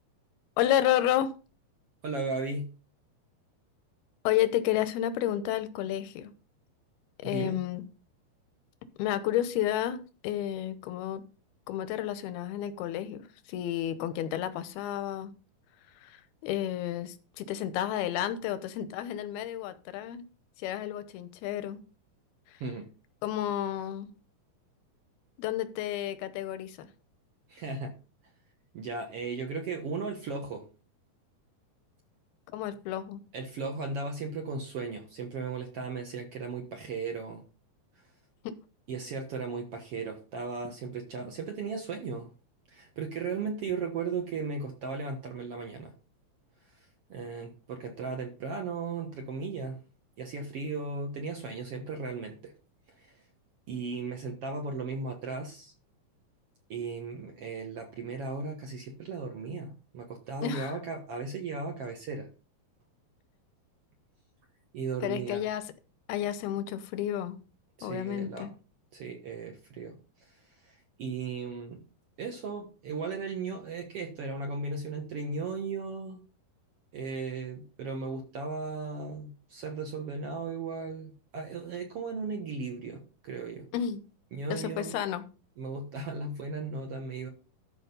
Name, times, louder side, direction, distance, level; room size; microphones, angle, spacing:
voice 1, 0.6-1.4 4.2-6.3 7.2-7.8 9.0-11.2 11.7-15.3 16.0-20.2 20.6-21.8 22.5-22.6 23.2-24.1 25.4-26.9 32.5-33.2 38.4-38.6 60.4-60.7 65.0-65.6 66.1-67.4 67.8-68.5 83.7-84.0 84.5-85.2, left 11 dB, 90° left, 2.9 m, -31 dB
voice 2, 2.0-2.7 7.2-7.6 22.6-22.9 27.5-28.0 28.7-30.7 33.3-37.4 38.9-42.3 42.7-45.9 46.7-49.8 50.2-52.5 53.0-53.2 53.7-55.7 56.7-62.3 64.7-65.4 67.8-68.5 68.9-71.8 72.2-76.2 76.9-83.7 84.3-84.9 85.6-87.3, right 4 dB, 55° right, 1.8 m, -36 dB
12.5 x 5.2 x 5.4 m
omnidirectional pair, 4.4 m